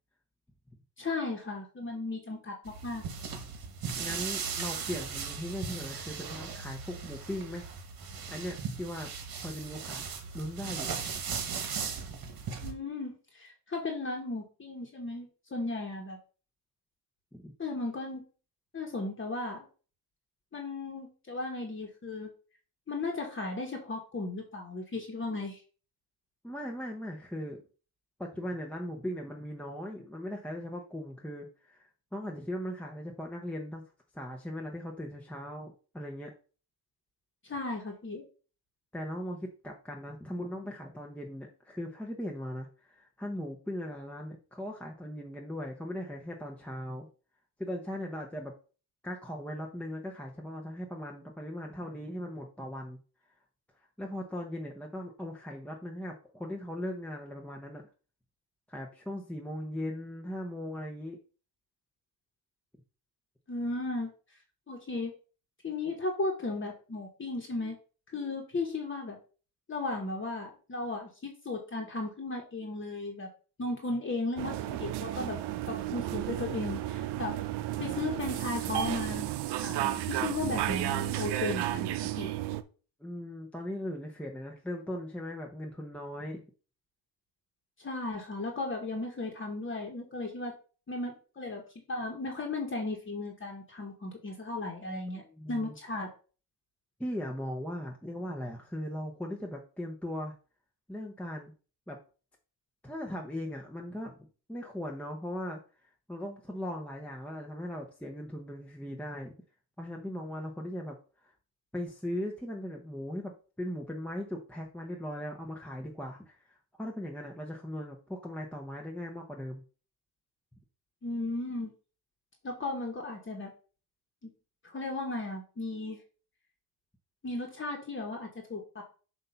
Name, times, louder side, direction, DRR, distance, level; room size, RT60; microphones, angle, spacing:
voice 1, 1.0-3.0 12.6-16.2 17.6-18.2 18.7-19.7 20.5-22.3 22.9-25.6 37.4-38.2 63.5-64.1 64.7-65.1 65.6-67.8 68.1-69.2 69.7-73.3 73.6-75.4 75.7-77.4 77.8-79.3 79.5-82.3 87.8-90.5 90.9-91.6 91.9-95.2 95.5-96.1 121.0-121.7 122.4-123.5 124.2-124.3 124.6-126.0 127.2-128.8, left 2 dB, 30° left, 1 dB, 1.3 m, -35 dB
Indoor Towel Dry Wooden Table, 2.7-12.7, right 6 dB, 65° right, 1.4 m, -38 dB
voice 2, 4.0-7.7 8.3-9.1 9.4-10.0 10.3-11.0 17.3-17.5 26.4-27.6 28.2-33.8 34.1-36.3 38.9-47.1 47.6-48.5 49.0-53.0 54.0-57.8 58.7-61.2 83.0-86.4 95.2-95.7 97.0-100.3 100.9-101.5 101.9-102.0 102.8-104.2 104.5-109.3 109.8-111.0 111.2-111.3 111.7-113.3 113.6-119.6, equal, 5° left, 0 dB, 0.9 m, -39 dB
sound 1, 74.4-82.6, right 13 dB, 90° right, 0.6 m, -33 dB
7.6 x 2.8 x 5.6 m, 0.37 s
cardioid pair, 120°, 39 cm